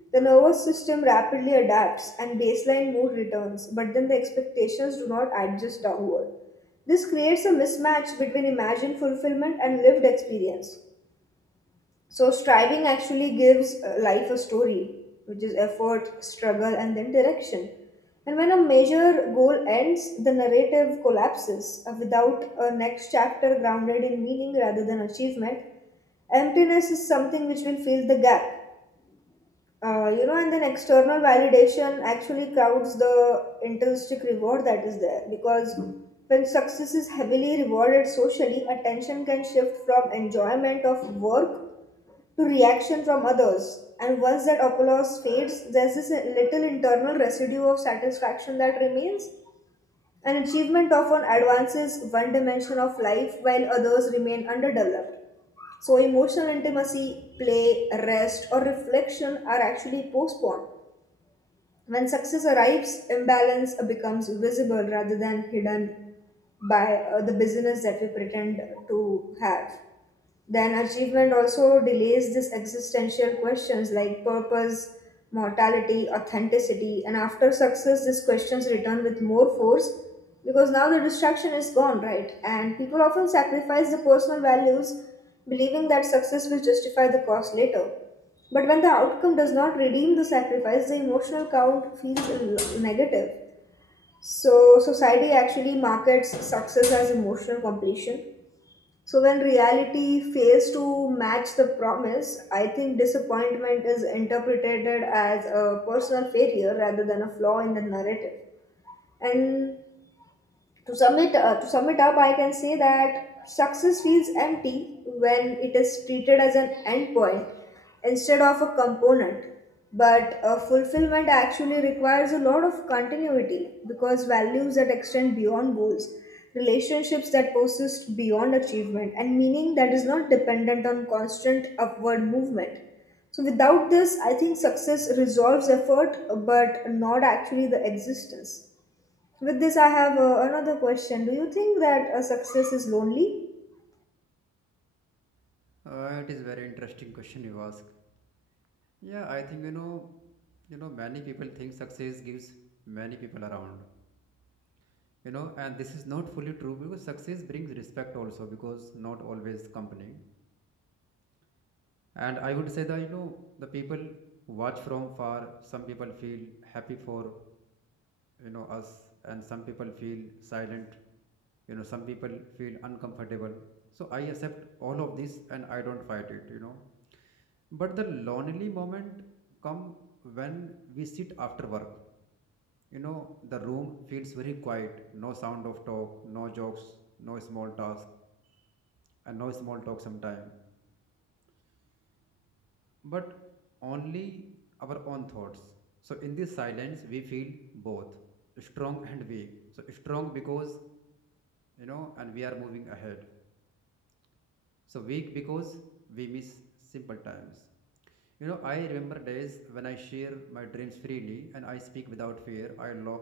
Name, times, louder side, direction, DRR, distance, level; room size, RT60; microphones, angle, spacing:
voice 1, 0.1-6.3 6.9-10.8 12.1-14.9 15.3-17.7 18.3-25.6 26.3-28.5 29.8-35.9 36.3-41.6 42.4-49.3 50.2-55.1 55.6-60.6 61.9-65.9 66.6-69.7 70.5-74.8 75.3-79.9 80.4-84.9 85.5-87.9 88.5-93.3 94.2-98.2 99.1-108.3 108.9-109.0 109.2-109.7 110.9-117.5 118.0-119.4 119.9-132.7 133.3-138.6 139.4-143.4, left 1 dB, 10° left, 8 dB, 0.7 m, -23 dB
sound 1, 91.1-91.8 92.1-92.9 94.3-94.4 94.6-94.9 95.1-97.8, left 3 dB, 30° left, 2.5 m, -36 dB
voice 2, 145.8-147.8 149.0-150.1 150.7-152.5 152.9-153.9 155.2-160.2 162.1-164.1 164.5-167.3 168.4-169.0 169.2-170.9 171.7-173.6 174.0-174.5 174.8-176.8 177.7-179.2 179.6-179.9 180.2-181.9 182.9-186.9 187.2-188.0 189.3-190.5 193.0-193.3 193.8-194.4 194.8-195.5 196.0-198.1 198.6-199.5 199.9-200.8 201.8-203.3 204.9-205.8 206.1-206.6 206.9-207.5 208.4-213.2, right 6 dB, 55° right, 10 dB, 1.0 m, -37 dB
12.5 x 7.8 x 3.6 m, 0.92 s
cardioid pair, 90°, 30 cm